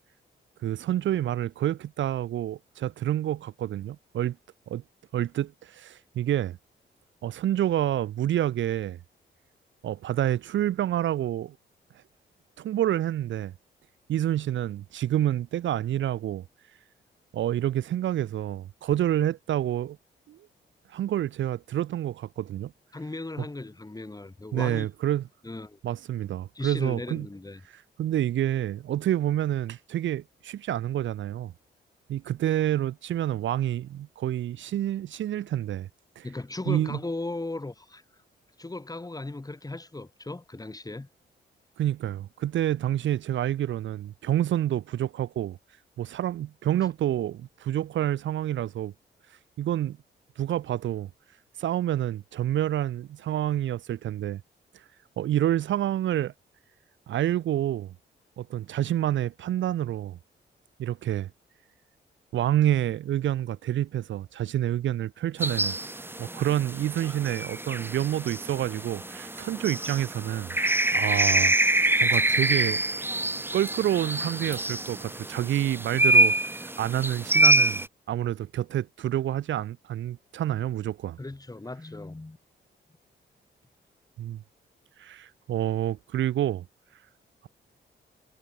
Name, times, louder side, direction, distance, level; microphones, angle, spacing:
voice 1, 0.6-4.4 4.7-4.8 5.1-6.6 7.2-9.0 9.8-11.6 12.6-13.5 14.1-16.5 17.3-20.0 20.3-20.4 20.9-22.7 24.5-25.2 25.8-27.3 27.7-31.5 32.1-35.9 36.2-36.3 36.7-37.0 41.8-45.6 46.0-48.9 49.6-50.0 50.4-51.1 51.6-54.4 54.7-54.8 55.2-56.3 57.1-57.9 58.4-60.2 60.8-61.3 62.3-65.8 66.2-70.6 70.9-72.8 73.5-77.8 78.1-81.2 84.2-84.4 85.0-86.6, right 12 dB, 75° right, 0.8 m, -28 dB
voice 2, 22.9-24.9 25.4-25.8 26.5-27.6 36.2-38.0 38.6-41.1 81.2-82.4, left 2 dB, 20° left, 7.1 m, -37 dB
sound 1, 65.4-77.9, right 1 dB, 10° right, 1.4 m, -25 dB
cardioid pair, 80°, 20 cm